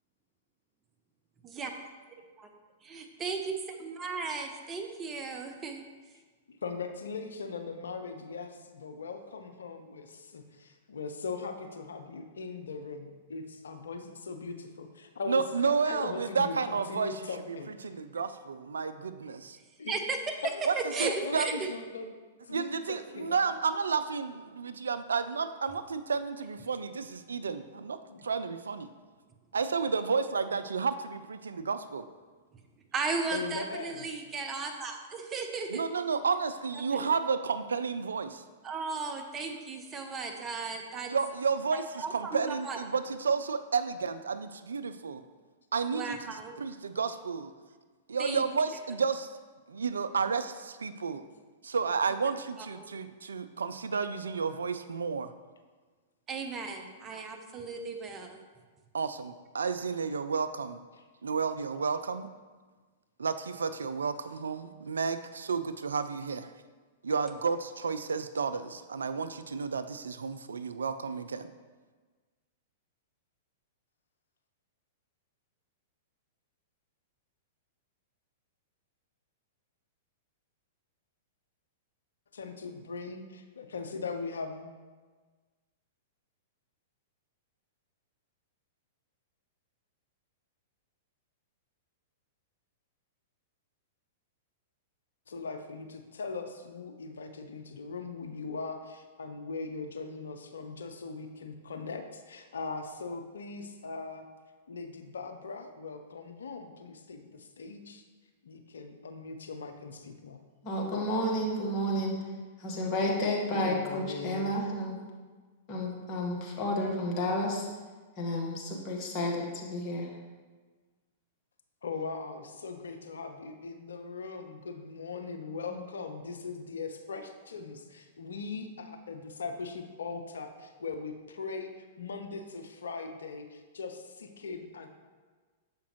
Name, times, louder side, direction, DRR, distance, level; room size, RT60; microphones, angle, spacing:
voice 1, 2.8-3.5 3.8-5.8 16.2-16.3 19.9-20.2 20.7-21.7 32.9-35.8 36.9-37.1 38.6-41.1 41.7-42.8 45.9-46.5 48.2-48.5 52.6-52.9 56.3-58.4, right 4 dB, 25° right, 4 dB, 0.7 m, -36 dB
voice 2, 6.5-17.7 19.8-19.9 21.0-22.1 22.5-23.5 28.1-28.2 33.3-34.1 82.3-84.7 95.3-104.2 104.7-108.0 108.4-110.4 113.5-114.5 121.8-134.9, left 4 dB, 75° left, 6 dB, 0.5 m, -40 dB
voice 3, 15.3-17.2 17.8-19.6 20.6-20.7 21.0-21.5 22.5-28.9 29.5-32.0 35.7-38.4 41.1-45.2 45.7-47.5 48.1-49.3 49.7-51.2 51.6-55.3 57.1-57.2 57.5-57.7 58.9-60.8 61.2-62.3 63.2-66.5 67.0-71.5, right 5 dB, 75° right, 11 dB, 0.3 m, -31 dB
voice 4, 110.6-112.2 112.6-115.0 115.7-117.7 118.2-120.1 125.7-125.8, left 1 dB, 35° left, -1 dB, 1.4 m, -31 dB
7.0 x 5.0 x 3.0 m, 1.4 s
figure-of-eight pair, 105°, 0 cm